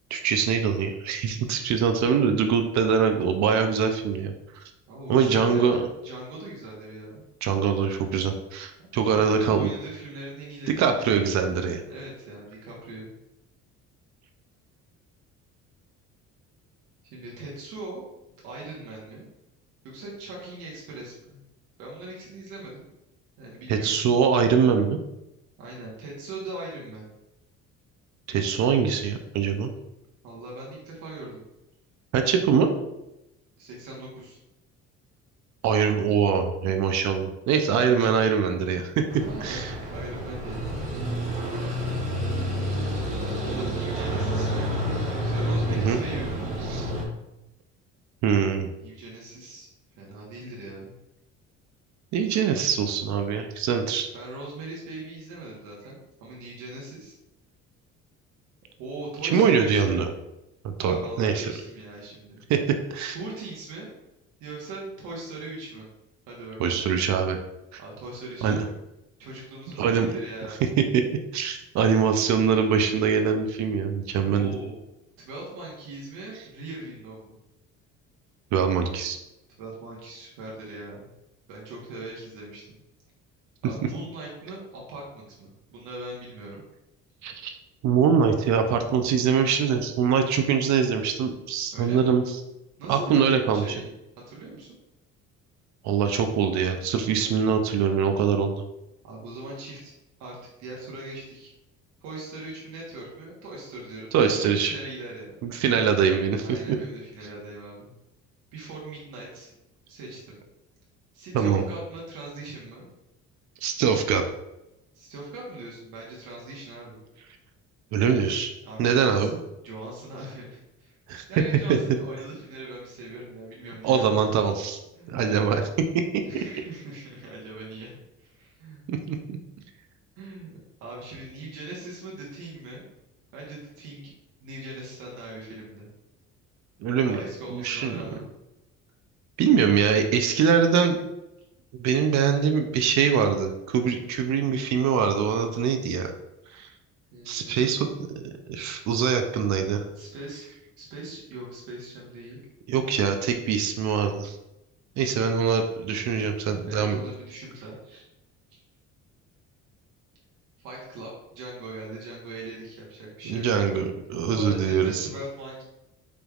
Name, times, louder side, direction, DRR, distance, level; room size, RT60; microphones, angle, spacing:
voice 1, 0.1-4.3 5.1-5.9 7.4-9.7 10.7-11.8 23.7-25.0 28.3-29.7 32.1-32.7 35.6-39.0 39.4-39.7 45.8-46.0 46.7-46.9 48.2-48.7 52.1-54.1 59.3-60.1 60.6-61.5 62.5-62.6 62.9-63.2 66.6-67.4 68.4-68.6 69.8-70.2 70.9-71.0 71.3-74.5 78.5-79.2 87.2-87.6 87.8-92.2 92.9-93.6 95.8-98.6 104.1-104.7 105.4-106.8 111.3-111.6 113.6-114.2 117.9-118.5 118.8-119.3 121.1-121.2 121.7-121.8 123.8-124.8 125.1-125.7 126.1-126.4 128.9-129.4 136.8-138.0 139.4-141.0 141.8-146.1 146.5-146.7 147.3-147.9 148.2-149.8 152.7-154.4 155.0-157.0 163.2-165.1, right 7 dB, 65° right, 6 dB, 0.5 m, -23 dB
voice 2, 4.9-7.2 8.8-11.5 11.9-13.1 17.1-18.0 18.4-19.3 19.8-21.4 21.8-22.8 23.4-24.0 25.6-27.0 30.2-31.4 33.6-34.4 37.8-38.4 39.2-39.6 39.9-40.7 43.4-44.8 45.1-46.4 48.8-49.7 50.0-50.9 54.1-57.1 58.8-60.1 60.8-62.4 63.1-63.9 64.4-65.9 66.3-66.8 67.8-68.6 69.2-70.6 74.3-74.8 75.2-77.4 79.6-81.1 81.5-82.7 83.6-86.6 91.7-92.2 92.8-93.9 94.3-94.8 97.2-97.8 99.0-99.9 100.2-101.5 102.0-105.4 106.4-107.9 108.5-109.5 109.9-110.4 111.1-112.9 114.9-117.0 118.6-119.3 119.6-124.3 124.9-125.1 126.2-128.8 130.2-132.8 133.3-134.1 134.4-135.9 137.0-138.2 147.1-147.8 149.9-152.4 156.7-158.0 158.5-158.6 160.6-163.7 164.3-165.6, right 2 dB, 90° right, -4 dB, 1.3 m, -40 dB
sound 1, 39.1-47.0, equal, 25° right, 1.3 m, -29 dB
5.0 x 3.3 x 2.4 m, 0.92 s
cardioid pair, 115°, 31 cm